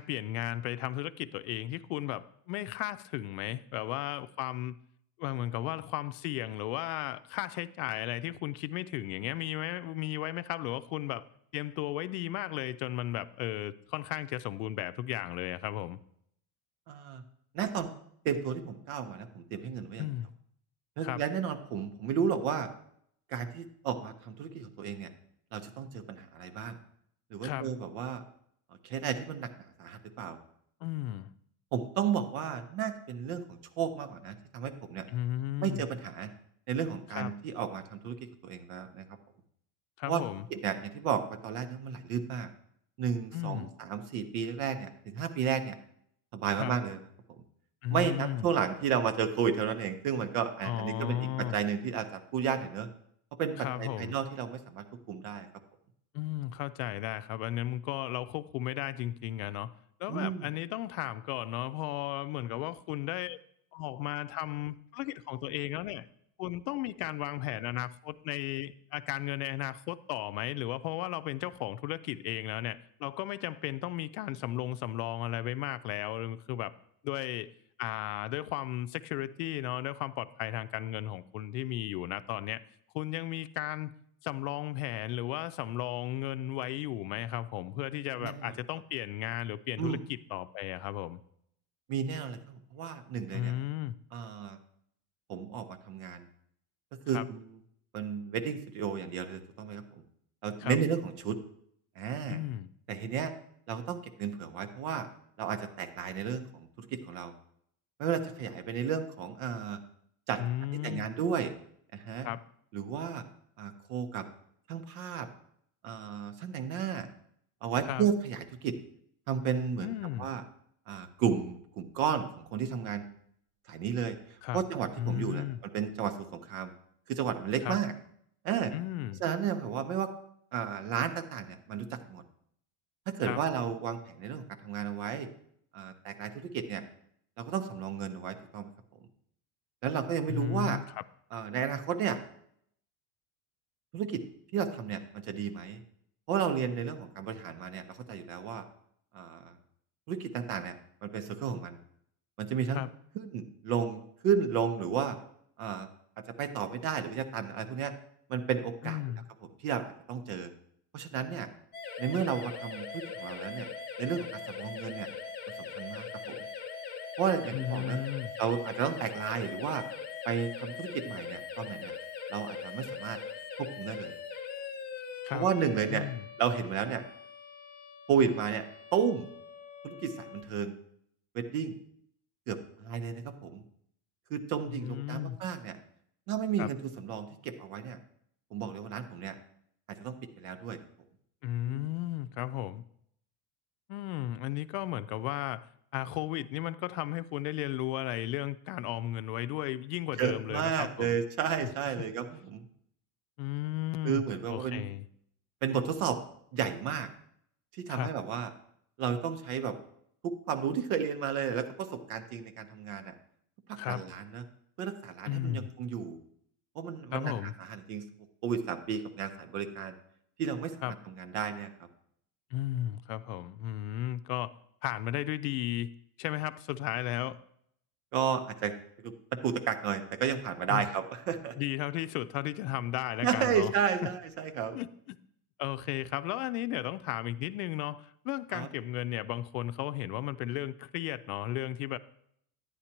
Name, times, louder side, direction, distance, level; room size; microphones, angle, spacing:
voice 1, 0.0-4.8 5.2-11.2 11.5-16.0 20.0-20.3 21.0-21.2 27.4-27.7 30.8-31.3 35.1-35.8 37.1-37.3 40.0-40.5 43.3-43.7 46.6-46.8 47.8-48.5 50.6-51.6 53.6-54.1 56.1-59.7 60.0-63.4 63.7-66.1 66.4-76.7 77.0-77.5 77.8-82.6 82.9-83.9 84.2-91.2 93.3-93.9 97.1-97.3 100.6-100.8 102.3-102.7 110.4-111.0 112.2-112.4 117.9-118.1 119.8-120.3 124.4-124.7 125.0-125.6 127.6-127.8 128.7-129.2 133.2-133.4 140.3-140.8 152.7-152.9 158.8-159.2 167.5-168.3 175.2-175.5 175.9-176.2 184.7-185.4 186.6-186.7 191.4-192.8 193.9-195.7 195.9-201.2 203.4-204.2 204.5-205.0 207.9-208.1 213.8-214.0 215.3-215.7 217.1-217.5 220.8-221.0 222.5-224.5 224.8-225.9 226.2-227.4 230.7-230.8 231.6-233.7 234.7-235.2 235.6-242.0, left 15 dB, 75° left, 0.6 m, -35 dB
voice 2, 16.9-17.2 17.5-17.9 18.2-20.1 21.0-22.7 23.3-25.1 25.5-26.8 27.3-28.2 28.8-29.5 29.8-30.4 31.7-35.1 35.6-36.3 36.7-38.2 38.4-39.1 40.1-40.2 40.5-42.5 43.0-45.8 46.3-47.0 47.9-52.9 53.4-55.5 60.1-60.5 88.2-88.5 89.8-90.0 91.9-93.5 94.1-94.6 95.3-96.2 97.1-97.4 97.9-100.0 100.4-101.4 102.0-102.4 102.9-103.3 103.7-105.1 105.4-107.3 108.0-109.8 110.3-110.4 110.8-111.5 111.9-112.3 112.7-113.2 113.6-114.3 114.7-115.3 115.8-117.1 117.6-118.7 119.3-120.4 120.9-123.0 123.7-124.2 124.5-126.7 127.1-127.9 128.4-128.7 129.2-130.1 130.5-132.2 133.1-135.3 135.7-136.8 137.4-138.7 139.8-140.8 141.3-142.2 143.9-144.2 144.5-145.8 146.3-148.6 149.1-149.5 150.1-150.7 151.0-151.8 152.4-152.8 153.1-155.2 155.6-155.9 156.4-157.9 158.3-159.0 159.6-160.5 160.9-161.5 162.0-163.7 164.0-165.1 165.6-166.5 167.2-168.0 168.4-169.8 170.2-171.9 172.3-173.2 173.6-174.1 175.3-176.1 176.4-177.0 178.1-178.6 178.9-179.3 179.8-180.8 181.3-181.7 182.5-183.6 184.3-185.8 186.3-188.0 188.5-189.3 189.9-190.8 191.7-191.8 200.2-202.6 204.0-204.9 205.6-206.2 206.5-207.1 207.7-208.5 209.0-209.8 210.2-213.1 213.7-214.4 214.8-216.2 216.7-218.1 218.4-219.9 220.4-221.7 228.1-229.1 229.4-231.5 233.2-234.8 238.5-238.7, right 8 dB, 75° right, 1.0 m, -33 dB
sound 1, 161.7-180.4, left 6 dB, 20° left, 0.7 m, -41 dB
9.9 x 9.8 x 2.9 m
cardioid pair, 165°, 45 cm